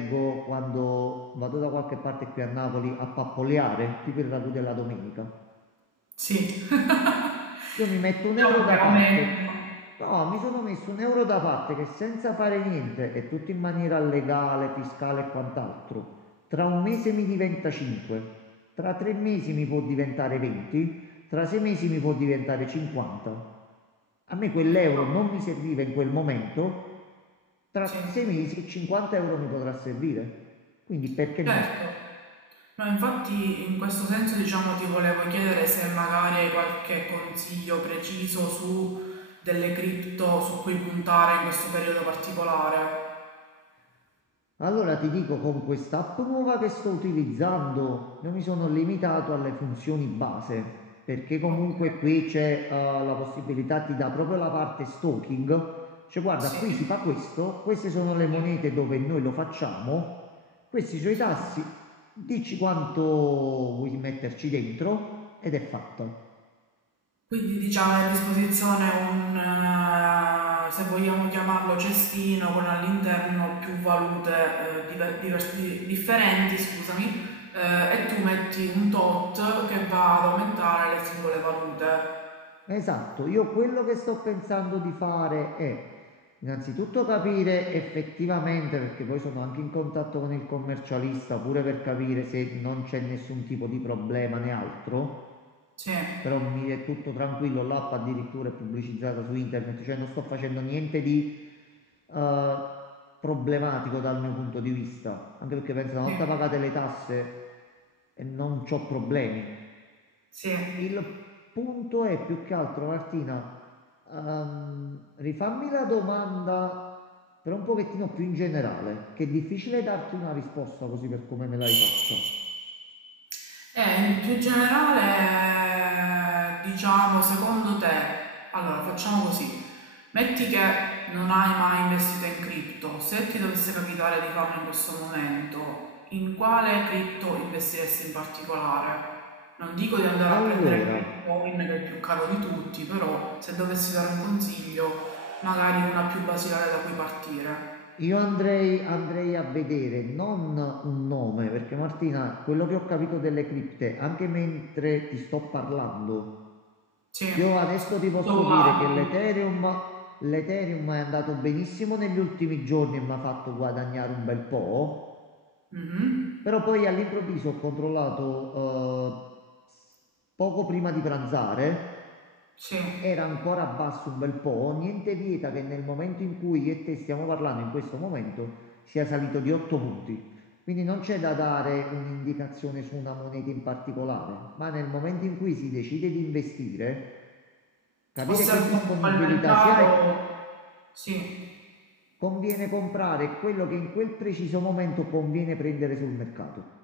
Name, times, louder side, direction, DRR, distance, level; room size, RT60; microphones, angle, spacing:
voice 1, 0.0-5.3 7.8-9.3 10.0-16.0 16.5-18.2 18.8-20.9 21.3-23.4 24.3-26.7 27.7-30.3 30.9-31.6 44.6-50.7 51.1-55.7 56.1-60.1 60.7-61.7 62.2-65.0 65.4-66.1 82.7-85.8 86.4-95.1 96.2-101.3 102.1-102.6 103.2-107.3 108.2-109.5 110.8-111.0 111.6-113.5 114.1-116.8 117.5-122.2 140.3-141.1 148.0-156.3 157.3-159.8 160.2-164.9 166.5-169.2 170.4-171.8 173.0-178.5 178.9-180.2 180.7-187.0 188.2-189.9 192.2-196.6, left 4 dB, 20° left, 4 dB, 0.6 m, -28 dB
voice 2, 6.2-7.9 8.4-9.7 27.9-28.1 31.5-32.0 32.8-43.0 56.4-56.8 58.4-58.5 67.3-82.2 95.8-96.2 106.0-106.2 110.3-110.8 121.6-122.4 123.3-128.2 128.5-135.9 136.1-139.1 139.6-147.7 157.1-157.4 158.2-159.1 165.7-166.3 172.6-173.0 188.3-190.2 191.0-191.5, right 3 dB, 35° right, 3 dB, 1.5 m, -25 dB
10.5 x 4.6 x 5.8 m, 1.5 s
supercardioid pair, 60°, 47 cm